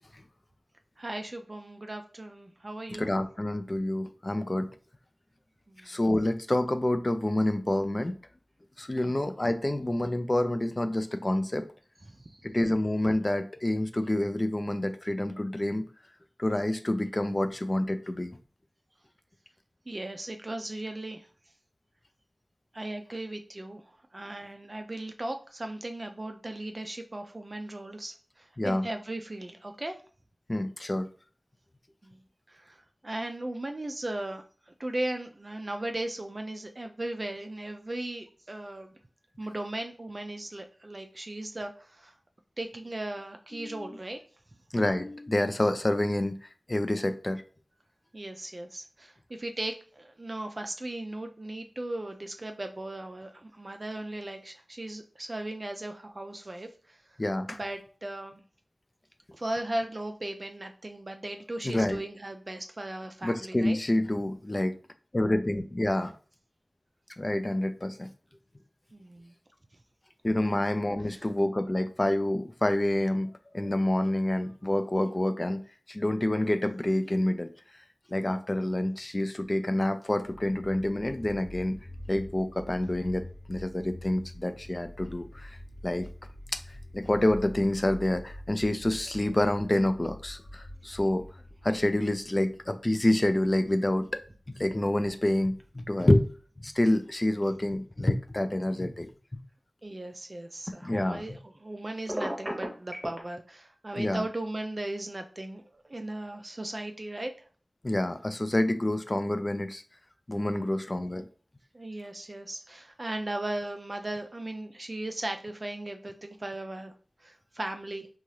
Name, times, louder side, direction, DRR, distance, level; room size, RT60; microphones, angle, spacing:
voice 1, 1.0-3.2 5.7-6.0 9.0-9.1 12.1-12.4 19.9-21.3 22.7-30.0 32.0-32.2 32.5-38.9 39.4-42.1 42.6-44.2 48.1-57.0 57.5-58.4 59.3-63.8 68.9-69.3 70.4-70.7 71.1-71.3 99.8-107.5 110.5-110.8 111.7-116.9 117.2-118.1, right 1 dB, 45° right, 5 dB, 0.3 m, -37 dB
voice 2, 3.0-4.7 5.8-8.2 8.8-11.7 12.4-15.8 16.4-18.4 28.6-28.9 30.5-31.1 43.6-43.9 44.7-46.3 46.7-47.4 57.2-57.6 61.6-62.0 63.2-64.7 65.1-66.1 67.2-68.1 70.2-75.6 75.9-77.5 78.1-81.8 82.1-83.2 83.5-85.6 85.8-86.1 86.5-86.6 86.9-91.2 91.6-94.2 94.6-96.3 96.6-99.4 100.8-101.2 104.0-104.2 107.8-109.8 110.3-111.2, left 1 dB, 35° left, 9 dB, 0.3 m, -27 dB
sound 1, 80.2-97.2, left 1 dB, 70° left, 0.6 m, -46 dB
Telephone, 102.1-103.2, equal, 15° right, 1.0 m, -32 dB
2.7 x 2.3 x 3.1 m, 0.40 s
wide cardioid pair, 50°, 0 cm